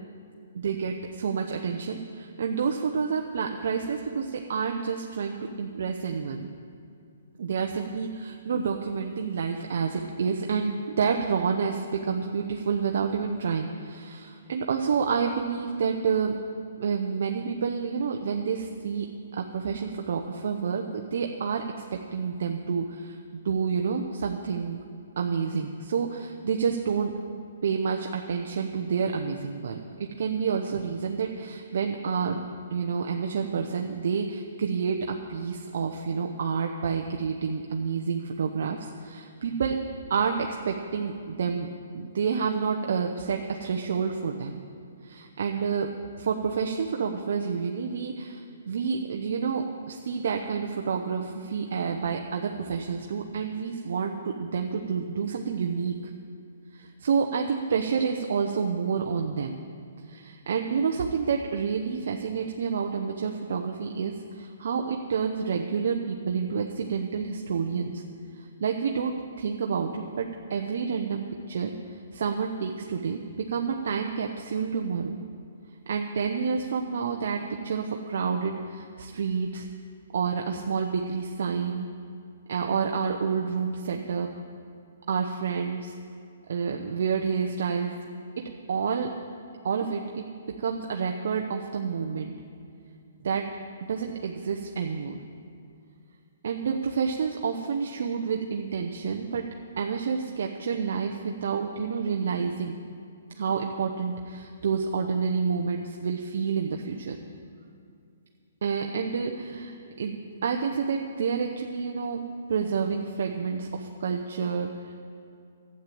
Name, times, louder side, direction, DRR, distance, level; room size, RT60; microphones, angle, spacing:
voice 1, 0.5-6.5 7.4-16.4 16.8-19.1 19.4-21.6 21.9-24.8 25.2-27.1 27.6-29.8 30.2-32.4 32.7-39.8 40.1-41.7 41.9-44.6 45.0-45.9 46.2-56.0 56.7-59.6 60.1-68.0 68.4-75.2 75.9-79.7 80.1-81.9 82.5-84.3 85.1-85.9 86.5-88.0 88.7-89.1 89.6-90.2 90.6-92.3 93.2-93.5 93.9-95.2 96.4-99.5 99.8-102.8 103.4-107.2 108.6-112.2 112.5-114.9, right 6 dB, 65° right, 3 dB, 0.9 m, -29 dB
12.5 x 8.8 x 7.7 m, 2.5 s
hypercardioid pair, 150°, 0 cm